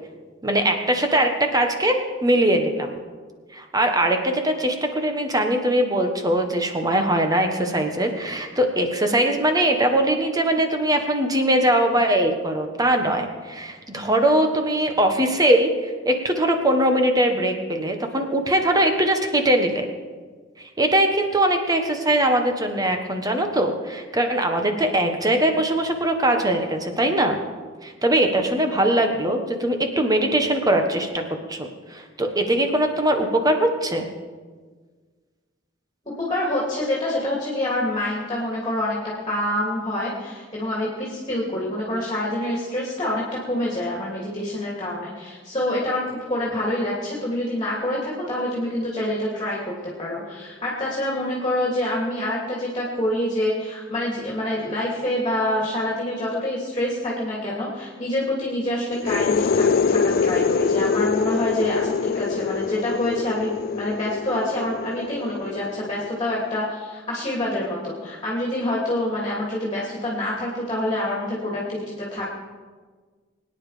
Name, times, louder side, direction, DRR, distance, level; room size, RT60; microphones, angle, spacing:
voice 1, 0.4-2.9 3.5-19.9 20.6-27.4 27.8-31.2 31.5-34.1, right 1 dB, 20° right, 5 dB, 1.4 m, -21 dB
voice 2, 36.2-72.3, left 1 dB, 25° left, -4 dB, 3.0 m, -26 dB
sound 1, 58.9-66.5, left 5 dB, 50° left, 0.3 m, -24 dB
23.0 x 9.7 x 5.1 m, 1.5 s
head